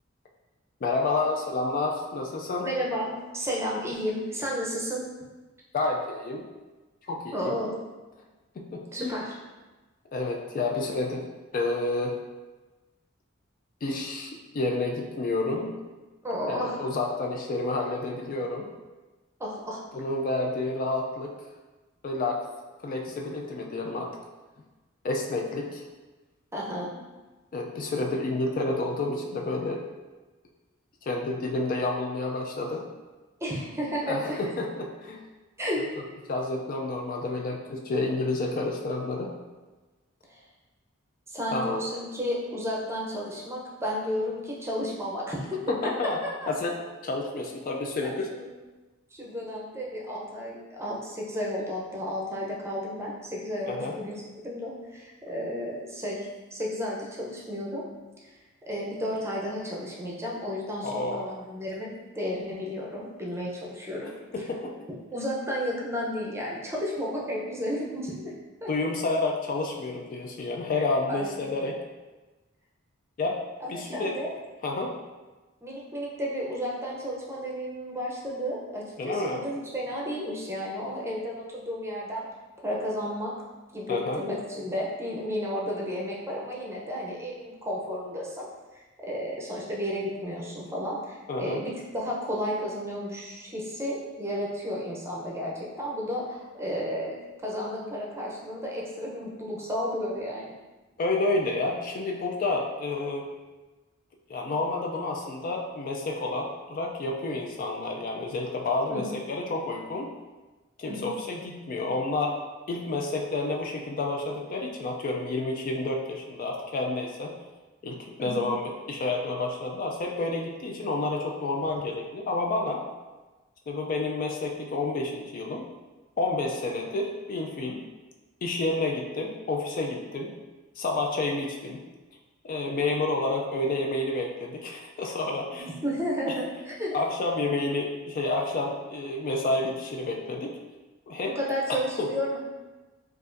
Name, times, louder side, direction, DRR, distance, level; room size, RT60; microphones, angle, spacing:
voice 1, 0.8-2.7 5.7-6.5 7.1-7.6 8.6-9.1 10.1-11.3 11.5-12.2 13.8-15.7 16.5-18.7 19.9-21.3 22.0-22.5 22.8-24.1 25.0-25.8 27.5-29.8 31.0-32.9 34.1-35.2 35.8-35.9 36.3-39.3 41.5-41.8 45.7-46.2 46.5-46.7 47.0-48.3 53.7-54.0 60.8-61.2 64.3-64.7 68.7-71.8 73.2-73.4 73.7-74.2 74.6-74.9 79.0-79.4 83.9-84.2 91.3-91.6 101.0-103.3 104.3-110.1 110.8-112.4 112.7-117.3 117.8-122.8 123.7-125.7 126.2-127.8 128.4-130.3 130.8-131.8 132.4-135.7 136.9-140.5 141.1-141.4 141.7-142.1, left 2 dB, 45° left, 1 dB, 0.3 m, -29 dB
voice 2, 2.6-5.1 7.3-7.7 8.9-9.3 16.2-16.8 19.4-19.8 26.5-26.9 33.4-34.4 35.6-35.8 40.3-40.4 41.3-46.5 48.0-48.4 49.1-56.2 56.5-57.8 58.7-64.1 65.1-68.3 68.6-68.7 70.7-70.8 71.1-71.6 73.6-74.3 75.6-82.2 82.6-83.3 83.7-88.5 88.7-97.1 97.4-100.5 108.9-109.1 110.9-111.1 118.2-118.5 135.6-136.9 141.4-142.4, equal, 15° right, -3 dB, 0.6 m, -32 dB
4.6 x 2.5 x 2.5 m, 1.2 s
head